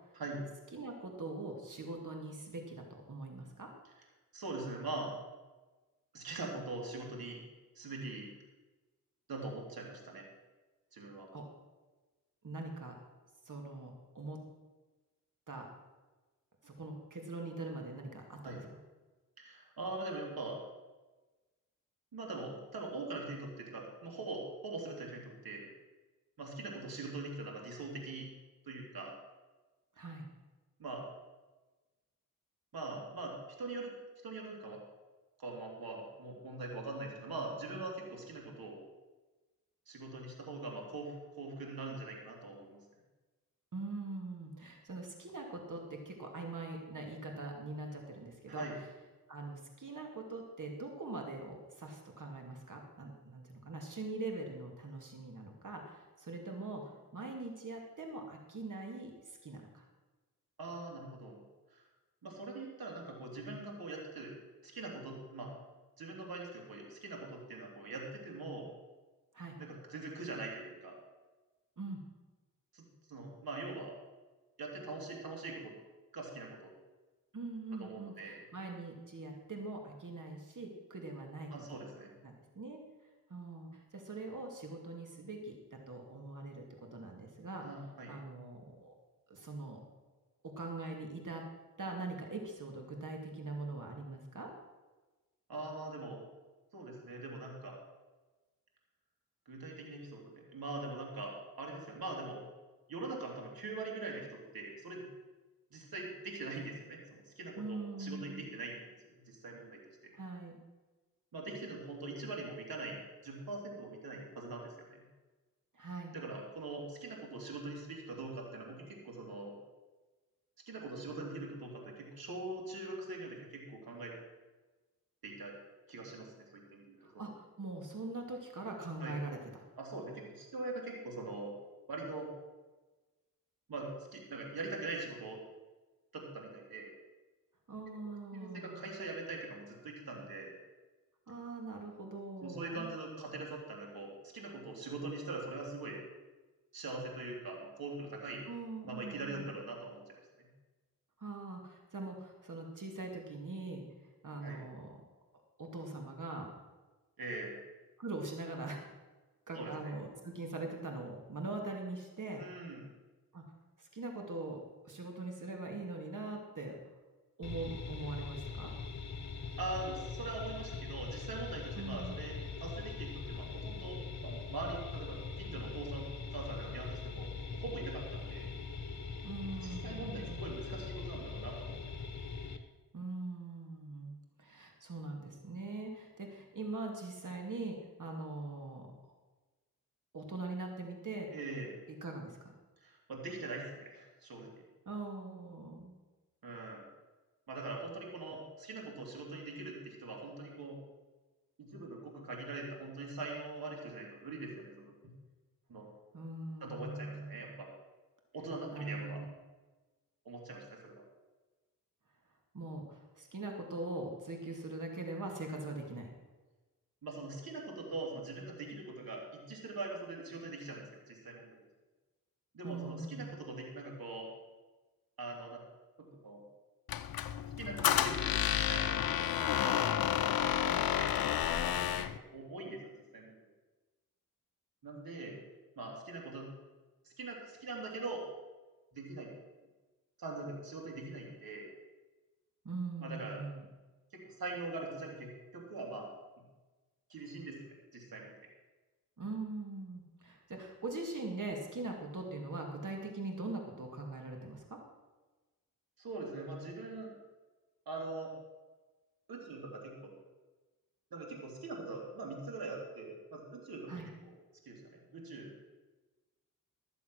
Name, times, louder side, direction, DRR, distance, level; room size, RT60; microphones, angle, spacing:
voice 1, 0.7-3.7 11.3-11.5 12.4-12.9 13.4-14.4 15.5-15.7 16.6-18.6 30.0-30.3 43.7-48.7 49.3-56.8 57.1-59.8 69.3-69.6 71.8-72.0 77.3-81.5 82.2-82.8 83.3-87.8 88.1-88.9 89.3-89.8 90.4-91.4 91.8-94.5 107.6-108.4 110.1-110.5 115.7-116.1 127.0-129.4 137.7-138.8 141.3-142.9 148.5-149.5 151.2-153.8 154.2-155.0 155.6-156.5 158.0-158.8 159.5-162.4 163.3-163.4 163.8-166.8 167.4-168.7 171.8-172.1 179.2-180.5 182.9-188.9 190.1-191.3 191.9-192.5 194.9-195.9 206.1-207.6 208.7-209.2 212.5-216.1 222.6-223.3 242.6-243.7 249.2-254.8 263.9-264.1, right 2 dB, 55° right, 2 dB, 2.4 m, -42 dB
voice 2, 4.3-5.1 6.1-7.4 7.7-8.3 9.3-10.3 10.9-11.3 18.4-18.6 19.4-20.6 22.1-25.7 26.4-28.3 28.7-29.1 30.8-31.1 32.7-33.9 34.2-34.8 35.4-38.8 39.9-42.8 48.5-48.8 60.6-61.4 61.7-61.8 62.2-64.3 64.6-65.5 66.0-68.7 69.6-71.0 72.7-72.8 73.1-73.9 74.6-75.7 76.1-76.7 77.7-78.4 81.5-82.1 87.6-88.1 95.5-96.2 96.7-97.8 99.5-102.5 102.9-105.0 105.7-108.8 109.1-110.1 111.3-113.0 113.2-115.0 116.1-119.5 120.7-124.1 125.2-125.6 125.9-127.3 129.0-129.2 129.8-131.5 131.9-132.3 133.7-135.4 136.1-136.9 138.3-140.5 142.4-146.0 146.7-148.4 148.8-150.0 150.4-150.5 154.4-154.6 157.2-157.5 159.5-159.9 162.4-162.9 169.6-178.5 179.6-181.8 191.3-191.7 192.8-194.5 196.4-196.8 197.5-200.8 201.6-205.1 205.7-205.9 206.6-207.7 208.3-209.2 210.2-211.0 217.0-221.6 222.5-224.3 225.2-225.6 226.0-226.4 227.6-230.0 230.4-231.1 231.5-233.4 234.8-235.4 235.8-236.5 237.2-238.2 238.9-239.3 240.2-241.7 243.0-243.4 244.1-246.1 247.1-247.6 247.9-248.4 256.0-257.1 257.9-258.3 259.3-260.1 261.1-263.9 264.2-264.3 264.7-265.5, right 3 dB, 75° right, 0 dB, 3.1 m, -43 dB
sound 1, 167.4-182.6, left 4 dB, 50° left, 1.2 m, -42 dB
Squeak, 226.9-232.2, left 10 dB, 75° left, 0.6 m, -31 dB
13.5 x 7.0 x 6.3 m, 1.2 s
cardioid pair, 55°, 36 cm